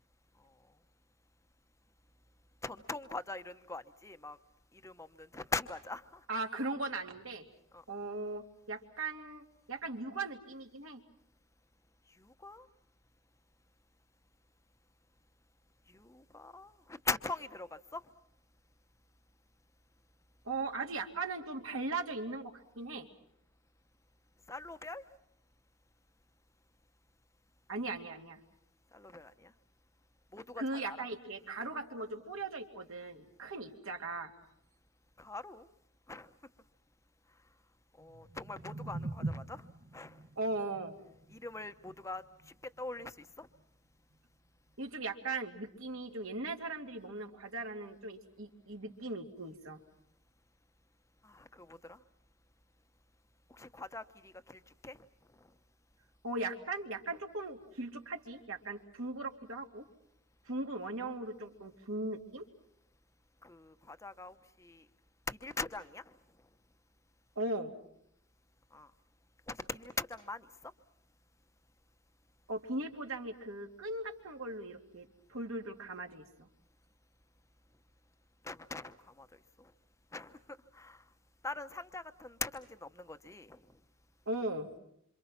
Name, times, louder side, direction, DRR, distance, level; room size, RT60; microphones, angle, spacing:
voice 1, 2.6-4.4 4.8-5.1 5.3-6.0 7.7-7.8 12.4-12.6 15.9-18.0 24.5-25.0 28.9-29.3 30.3-31.0 35.2-35.7 36.1-36.3 38.0-39.6 39.9-40.1 41.4-42.2 42.8-43.5 51.3-52.0 53.6-54.3 54.8-55.0 63.4-64.8 65.3-66.0 68.7-68.9 69.5-70.5 78.4-79.3 80.1-80.3 80.8-81.0 81.4-83.6, left 3 dB, 15° left, 10 dB, 1.0 m, -41 dB
voice 2, 6.3-7.5 7.9-11.0 20.4-23.1 27.7-28.4 30.6-34.3 40.4-40.9 44.8-49.8 56.2-59.9 60.4-62.4 67.4-67.7 72.5-76.5 84.3-84.7, right 2 dB, 75° right, 3 dB, 2.9 m, -39 dB
sound 1, 38.0-44.2, right 2 dB, 50° right, 1.3 m, -44 dB
27.5 x 27.0 x 5.9 m, 0.75 s
head